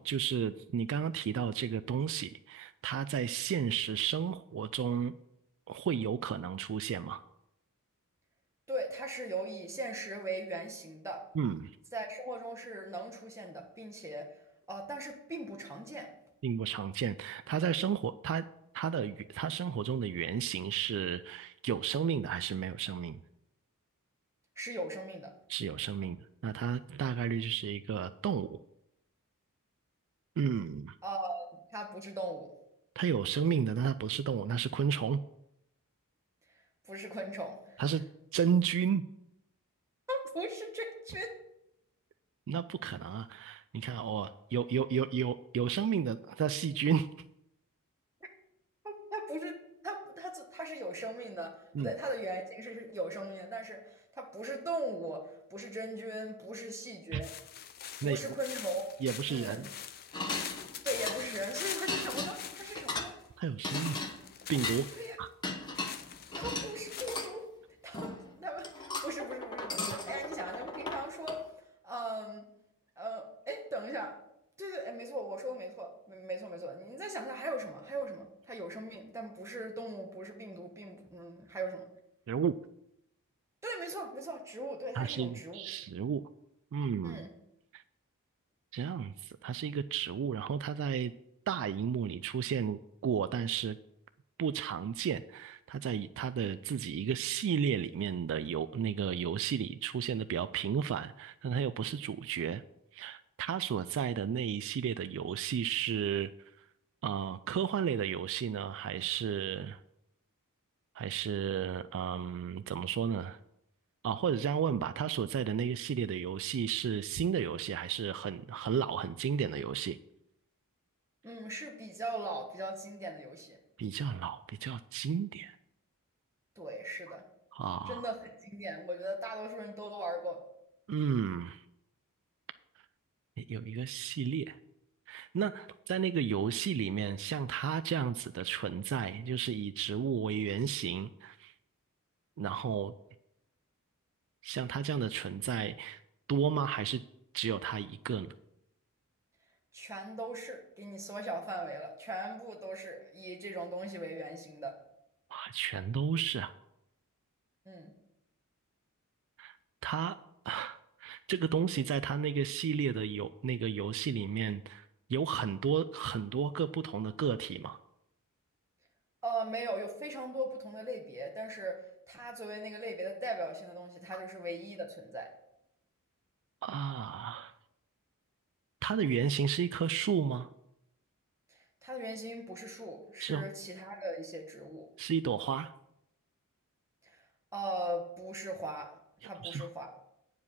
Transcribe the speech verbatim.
就是你刚刚提到这个东西，它在现实生活中会有可能出现吗？对，它是有以现实为原型的，嗯，在生活中是能出现的，并且呃，但是并不常见。并不常见。它在生活，它它的原它生活中的原型是有生命的还是没有生命的？是有生命的。是有生命的。那它大概率就是一个动物。嗯，呃，它不是动物。它有生命的，但它不是动物，那是昆虫。不是昆虫。它是真菌。不是真菌。那不可能啊！你看哦，有有有有有生命的，它细菌。它不是它它它是有生命的，对，嗯，它的原型是有生命的，但是它不是动物，不是真菌，不是细菌，不是那昆虫。也不是人。对，也不是人，所以它是什么呢？它是什么呢？它有生命。病毒。对呀、它不是病毒，它它们不是不是不是不是。哎，你想，咱们平常说，嗯呃，哎，等一下，对对，哎，没错，我说的没错，没没错没错。你再想想还有什么？还有什么？它有生命，但不是动物，不是病毒，并不，嗯，还有什么？植物。对，没错没错，植物，对，它它是一种植物。植物。嗯，嗯，这样子，它是一个植物，然后它在大荧幕里出现过，但是不常见。它在它的自己一个系列里面的游那个游戏里出现的比较频繁，但它又不是主角。它所在的那一系列的游戏是呃科幻类的游戏呢，还是还是嗯怎么说呢？啊，或者这样问吧，它所在的那个系列的游戏是新的游戏，还是很很老很经典的游戏？嗯，是比较老、比较经典的游戏。比较老，比较经典对，是的，真啊。的很经典，我觉得大多数人都都玩过。嗯，有一个系列。那在那个游戏里面，像它这样子的存在，就是以植物为原型，然后像它这样的存在多吗？还是只有它一个呢？全都是给你缩小范围了，全部都是以这种东西为原型的。啊，全都是啊。嗯，它这个东西在它那个系列的游那个游戏里面有很多很多个不同的个体嘛。呃，没有，有非常多不同的类别，但是它作为那个类别的代表性的东西，它就是唯一的存在。啊，它的原型是一棵树吗？它的原型不是树，是是其他的一些植物。是一朵花？呃，不是花，它不是花。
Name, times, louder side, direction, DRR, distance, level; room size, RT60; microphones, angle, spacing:
voice 1, 0.0-5.1 5.7-7.2 11.3-11.8 16.4-18.4 18.7-23.2 25.5-26.2 26.4-28.5 30.4-30.9 33.0-35.2 37.8-38.0 38.3-39.0 42.5-47.1 51.7-51.9 57.1-57.2 58.0-58.2 59.0-59.7 63.4-64.0 64.5-64.9 65.2-65.3 69.9-70.0 82.3-82.6 84.9-86.2 86.7-87.2 87.7-87.8 88.7-91.1 91.5-93.8 94.4-102.6 102.9-106.3 107.0-109.8 111.0-113.4 114.0-120.0 123.8-125.6 127.5-128.1 130.9-131.6 133.4-134.6 135.1-141.5 142.4-142.9 144.4-146.0 146.3-147.0 147.3-148.3 155.3-156.5 159.4-159.6 159.8-160.2 160.5-167.8 176.6-177.5 178.8-180.5 183.2-183.5 185.0-185.7 189.2-189.7, right 8 dB, 60° right, 13 dB, 0.3 m, -33 dB
voice 2, 8.7-11.3 11.9-14.3 14.7-16.1 24.6-25.3 31.0-32.5 36.9-37.8 40.1-41.3 48.8-49.6 49.8-57.3 58.0-58.9 59.3-59.7 60.8-63.1 64.9-65.2 66.3-67.5 67.8-71.4 71.8-72.4 73.0-74.2 74.6-81.9 83.6-85.6 87.0-87.3 121.2-123.6 126.6-127.2 127.9-130.4 149.7-154.8 157.6-157.9 169.2-175.3 181.5-184.9 187.0-187.2 187.5-189.0 189.2-189.9, right 1 dB, 15° right, 2 dB, 1.3 m, -39 dB
sound 1, 57.2-63.1 63.7-65.1 65.7-67.2, left 9 dB, 45° left, 0.6 m, -43 dB
sound 2, 60.1-61.4 61.9-63.1 63.6-64.8 65.4-67.3 67.9-68.3 68.6-71.4, left 3 dB, 20° left, 0.9 m, -38 dB
9.6 x 4.8 x 7.0 m, 0.82 s
head